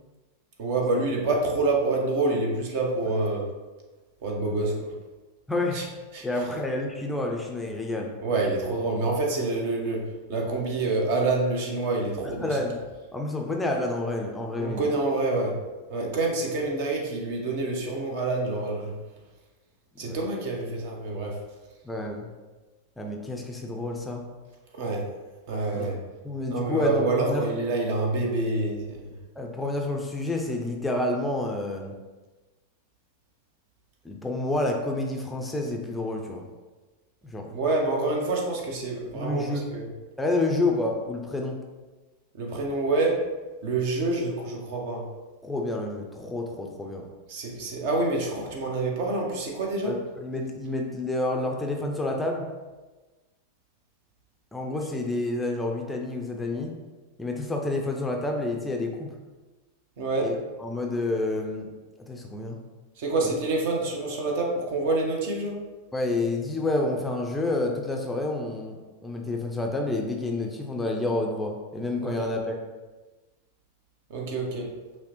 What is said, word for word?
Ouais, bah lui, il est pas trop là pour être drôle, il est plus là pour, euh, pour être beau gosse, quoi. Ouais. Et après, il y a le chinois. Le chinois, il régale. Ouais, il est trop drôle. Mais en fait, c'est le, le- le- la combi euh, Alan, le chinois, il est trop drôle aussi. Alan. En plus, on connaît Alan en vrai, en vrai On le vie. connaît en vrai, ouais. Ouais, quand même, c'est quand même une dinguerie qui lui ait donné le surnom Alan, genre. euh, C'est Thomas qui avait fait ça, mais bref. Ouais. Ah, mais qu'est-ce que c'est drôle ça. Ouais. Ouais, ouais. Mais du Non, mais coup, ouais, ouais, donc, ou pour alors quand il revenir, est là, il a un bébé. euh, pour revenir sur le sujet, c'est littéralement, euh, pour moi, la comédie française est plus drôle, tu vois. Genre, Ouais, mais encore une fois, je pense que c'est le vraiment parce jeu. que T'as regardé le jeu ou pas? Ou le prénom? le prénom, ouais, le jeu, je, je crois pas. Trop bien le jeu, trop, trop, trop bien. C'est, c'est... Ah oui, mais je crois que tu m'en avais parlé en plus, c'est quoi déjà? Ouais, Ils mettent, ils mettent leur, leur téléphone sur la table. En gros, c'est des euh, genre huit amis ou sept amis. Ils mettent tous leur téléphone sur la table et tu sais, il y a des coupes. Et Ouais. en mode. euh, Attends, ils sont combien? C'est quoi, ces téléphones sur, sur la table pour qu'on voit les notifs, genre? Ouais, et ils disent, ouais, on fait un jeu, euh, toute la soirée, on, on met le téléphone sur la table et dès qu'il y a une notif, on doit la lire à haute voix. Et même quand il y a un appel. Ok, ok.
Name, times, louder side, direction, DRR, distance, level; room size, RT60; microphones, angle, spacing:
voice 1, 0.6-3.4 4.2-4.9 5.7-5.8 6.1-6.2 8.2-10.0 10.3-12.5 14.6-15.6 15.9-18.9 20.0-21.3 24.8-25.0 25.5-26.0 26.5-29.0 37.5-39.4 39.7-39.8 42.4-43.3 43.6-45.0 47.3-49.9 60.0-60.3 63.0-65.5 72.0-72.3 74.1-74.7, right 2 dB, 50° right, 0 dB, 0.8 m, -27 dB
voice 2, 5.5-5.8 6.2-8.1 12.2-12.8 13.1-14.9 20.0-20.2 21.8-22.3 23.0-24.2 25.7-25.9 26.2-27.4 29.4-32.0 34.0-36.5 37.2-37.5 39.1-39.7 40.2-41.6 45.4-47.0 49.8-52.5 54.5-56.7 57.2-59.1 60.2-61.7 62.0-62.6 63.2-63.3 65.9-72.6, left 2 dB, 5° left, 1 dB, 0.5 m, -29 dB
5.7 x 2.1 x 3.0 m, 1.2 s
figure-of-eight pair, 90°, 0 cm